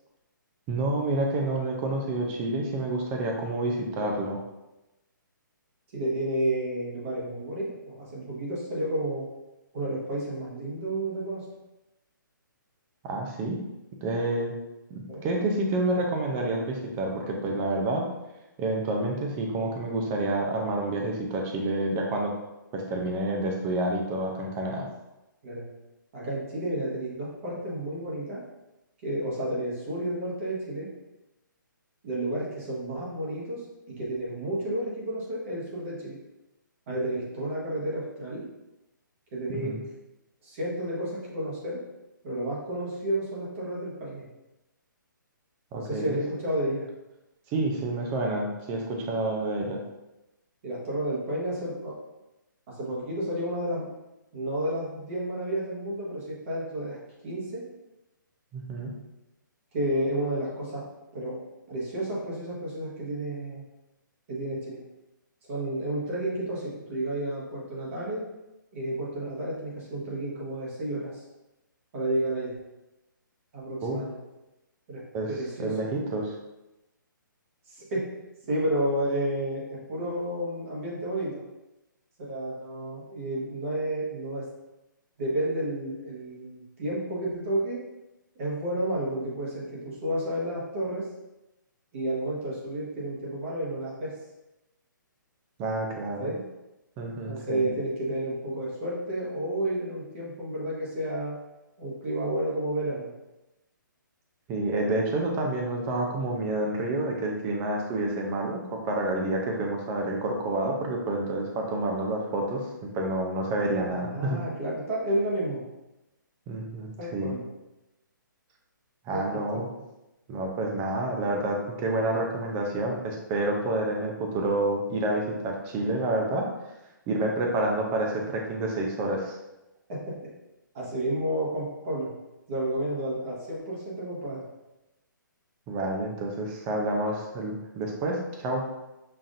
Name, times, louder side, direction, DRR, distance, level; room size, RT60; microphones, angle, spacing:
voice 1, 0.7-4.4 13.0-13.6 14.0-14.5 14.9-18.0 18.6-22.3 22.7-24.9 39.5-39.8 45.7-46.2 47.5-49.8 58.5-58.9 73.8-74.0 75.1-75.3 75.6-76.3 95.6-96.3 97.0-97.7 104.5-114.4 116.5-117.3 119.1-119.7 120.3-126.4 127.1-129.3 135.7-138.6, right 2 dB, 20° right, 1 dB, 0.6 m, -28 dB
voice 2, 5.9-9.2 9.7-11.4 15.1-15.3 25.4-25.6 26.1-28.4 29.0-30.9 32.0-36.2 36.9-38.4 39.3-39.8 40.4-41.8 42.2-44.3 45.7-46.8 50.6-51.9 52.7-53.9 54.3-57.0 57.2-57.7 59.7-60.8 61.1-61.4 61.7-63.6 64.3-64.8 65.5-68.2 68.7-71.2 71.9-72.5 73.5-74.2 74.9-75.0 75.3-75.7 77.7-78.1 78.5-81.4 82.2-84.5 85.2-87.8 88.4-91.0 91.9-94.1 96.2-96.4 97.2-101.3 101.8-103.1 114.1-115.6 117.0-117.4 119.1-119.6 129.9-130.0 130.7-132.1 132.5-134.4, right 1 dB, 40° right, -5 dB, 1.3 m, -31 dB
5.7 x 2.5 x 2.6 m, 0.97 s
hypercardioid pair, 155°, 11 cm